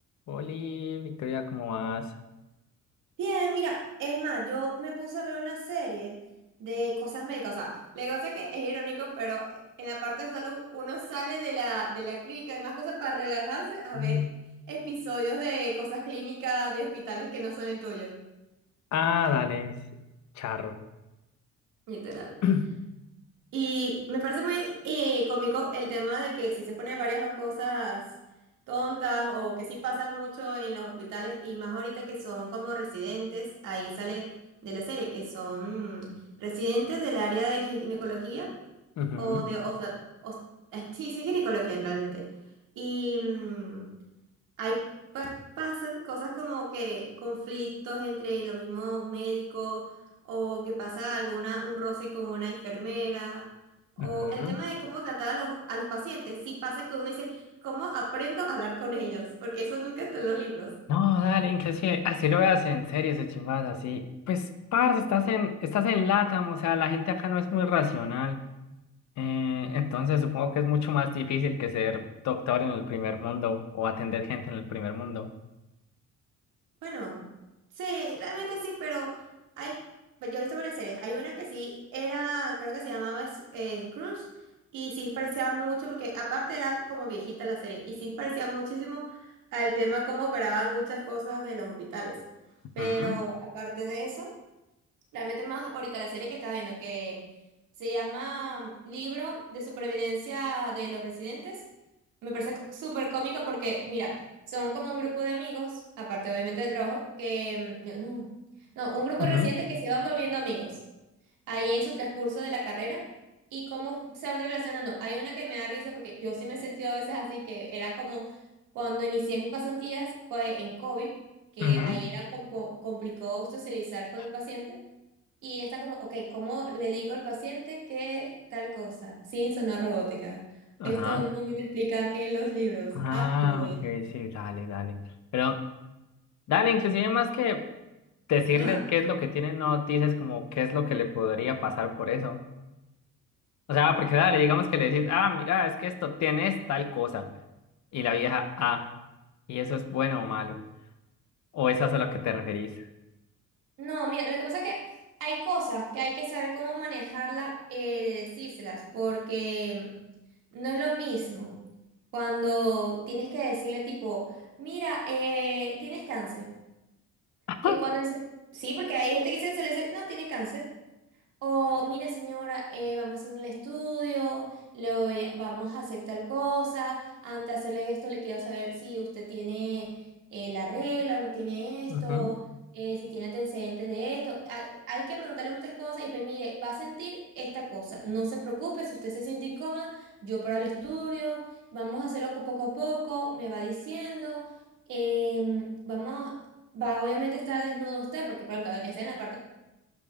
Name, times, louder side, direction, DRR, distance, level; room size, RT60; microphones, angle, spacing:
voice 1, 0.3-2.1 13.9-14.3 18.9-19.7 20.4-20.8 22.4-22.7 39.0-39.5 54.0-54.6 60.9-68.4 69.2-75.3 92.8-93.2 109.2-109.5 121.6-122.0 130.8-131.2 132.9-135.0 135.3-135.6 136.5-137.6 138.3-142.4 143.7-147.3 147.9-148.9 149.5-150.6 151.5-152.8 167.6-167.8 181.9-182.3, left 7 dB, 70° left, 9 dB, 0.8 m, -27 dB
voice 2, 3.2-6.2 6.6-14.2 14.7-18.1 21.9-22.3 23.5-28.1 28.7-34.3 34.6-36.1 36.4-38.5 39.2-40.0 40.2-40.4 40.7-42.3 42.8-43.9 44.6-44.9 45.1-49.9 50.3-53.4 54.0-60.8 76.8-77.2 77.8-79.2 79.6-79.8 80.2-84.3 84.7-92.2 92.8-94.3 95.1-97.2 97.8-101.6 102.2-104.2 104.5-108.3 108.8-110.8 111.5-113.0 113.5-118.3 118.7-121.1 121.6-124.8 125.4-130.5 130.8-133.8 138.6-138.8 153.8-154.8 155.2-160.0 160.5-161.5 162.1-166.5 167.6-168.2 168.5-170.7 171.4-180.0 180.3-182.4 182.7-194.5 194.9-196.4 196.7-199.4, right 2 dB, 90° right, -3 dB, 2.0 m, -33 dB
12.0 x 5.3 x 2.3 m, 0.96 s
cardioid pair, 90°, 30 cm